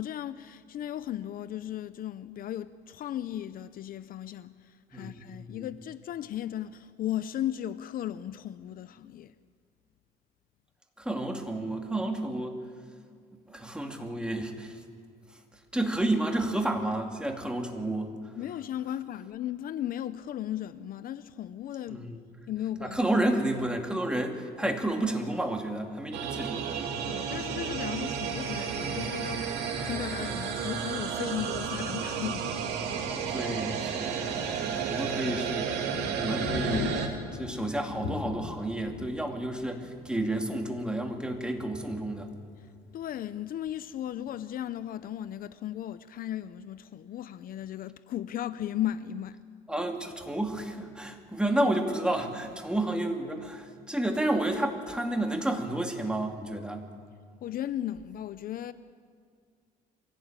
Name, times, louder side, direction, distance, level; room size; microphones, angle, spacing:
voice 1, 0.0-9.3 18.4-22.1 22.5-23.0 27.1-32.6 35.2-35.3 42.9-49.4 57.4-58.7, left 11 dB, 60° left, 0.7 m, -36 dB
voice 2, 4.9-5.7 11.0-12.6 13.5-14.8 15.7-18.2 21.9-22.2 22.8-26.6 33.3-34.2 34.6-36.9 37.3-42.3 49.7-56.8, right 1 dB, 5° right, 2.7 m, -31 dB
sound 1, 26.1-37.1, right 7 dB, 85° right, 2.6 m, -32 dB
Thunder, 28.7-43.1 43.5-43.7 44.0-44.6, left 5 dB, 80° left, 7.7 m, -42 dB
23.5 x 17.0 x 8.9 m
cardioid pair, 110°, 17 cm